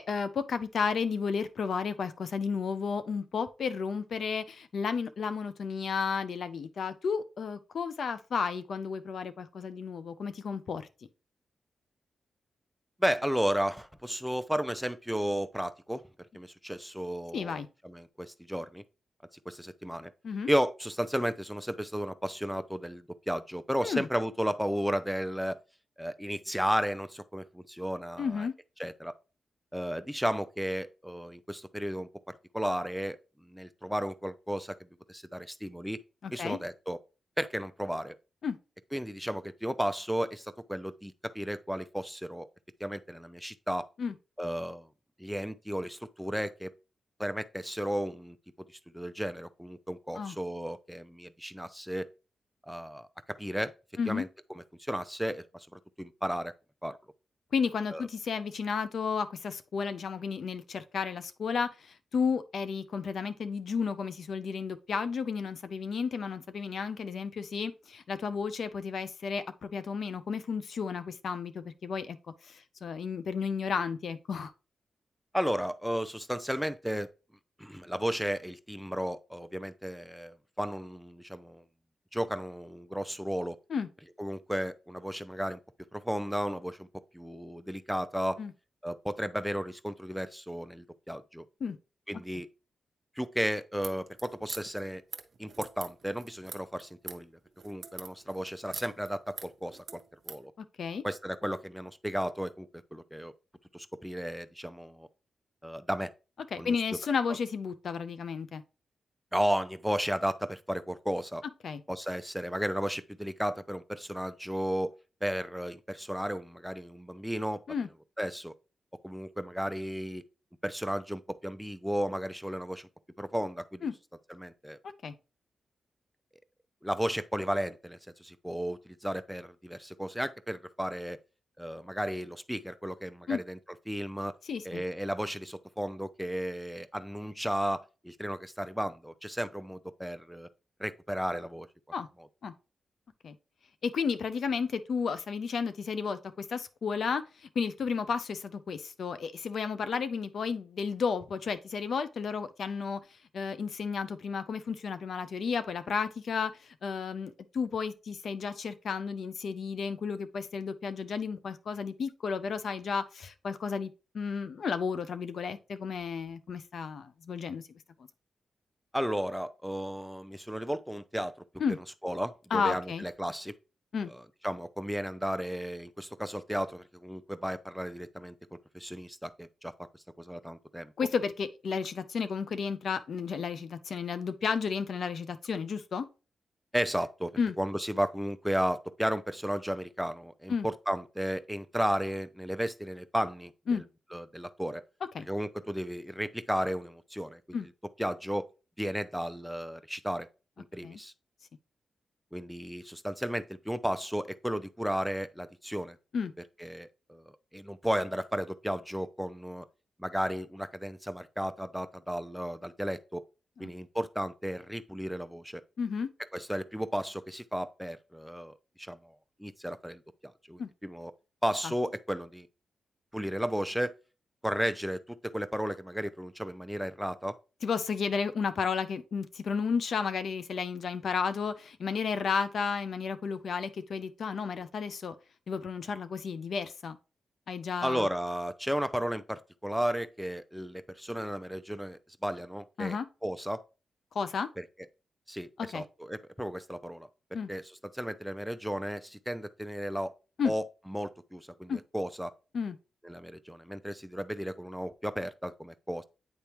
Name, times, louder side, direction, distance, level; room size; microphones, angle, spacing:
voice 1, 0.0-10.9 17.3-17.7 20.2-20.5 23.8-24.1 28.2-28.5 36.2-36.6 38.4-38.6 44.0-44.1 50.2-50.4 54.0-54.3 57.5-61.7 62.1-72.2 72.5-74.5 83.7-83.9 88.4-88.5 91.6-91.8 100.6-101.0 106.5-108.6 111.6-111.8 117.7-117.9 123.8-123.9 125.0-125.1 133.3-133.4 134.5-134.8 141.9-142.1 142.4-142.5 143.2-143.4 143.8-153.0 153.3-167.6 171.6-171.8 172.5-173.0 173.9-174.1 181.0-186.1 187.4-187.5 190.5-190.7 193.7-193.8 195.1-195.3 197.5-197.7 200.8-201.0 206.1-206.3 213.6-213.7 215.8-216.1 220.6-220.7 221.6-221.7 227.6-235.1 235.5-237.0 237.5-238.1 242.8-243.1 244.1-244.5 245.6-245.8 247.3-247.5 250.4-250.5 251.7-251.8 252.5-252.8, left 6 dB, 70° left, 0.5 m, -32 dB
voice 2, 13.0-16.0 16.3-18.8 19.5-20.1 20.5-25.6 26.0-28.5 28.8-29.1 29.7-34.8 35.1-36.0 36.3-37.0 37.4-38.1 38.9-42.5 42.8-43.9 44.4-44.9 45.2-46.7 47.2-48.4 48.9-52.1 52.7-53.1 53.4-53.7 54.1-54.3 54.5-56.5 56.8-57.0 57.9-58.1 75.3-77.1 77.6-81.6 82.1-83.6 84.2-85.6 85.9-86.9 87.1-88.4 88.8-91.4 92.1-92.5 93.2-95.0 95.4-97.3 97.6-100.5 101.0-103.3 103.7-105.1 105.6-106.1 106.5-106.7 107.3-107.4 109.3-111.4 111.9-114.9 115.2-117.6 118.2-118.5 119.0-120.2 120.6-122.9 123.2-123.9 124.3-124.8 126.8-131.2 131.6-133.6 133.9-134.3 134.6-140.5 140.8-141.7 142.2-142.3 168.9-171.3 172.0-173.6 174.1-178.4 178.7-180.9 186.7-193.8 194.1-194.8 195.2-197.4 198.0-198.5 198.8-200.3 200.6-201.1 202.3-206.0 206.6-209.6 210.0-213.2 213.6-215.6 216.3-219.1 219.4-221.1 221.4-222.5 223.1-223.9 224.4-227.4 237.8-243.0 243.2-243.6 244.6-244.7 245.3-247.1 247.5-247.6 247.9-250.1 250.4-252.3 253.0-256.0, equal, ahead, 0.5 m, -34 dB
sound 1, 93.7-100.4, right 5 dB, 60° right, 0.8 m, -44 dB
9.4 x 3.5 x 2.9 m
cardioid pair, 65°, 0 cm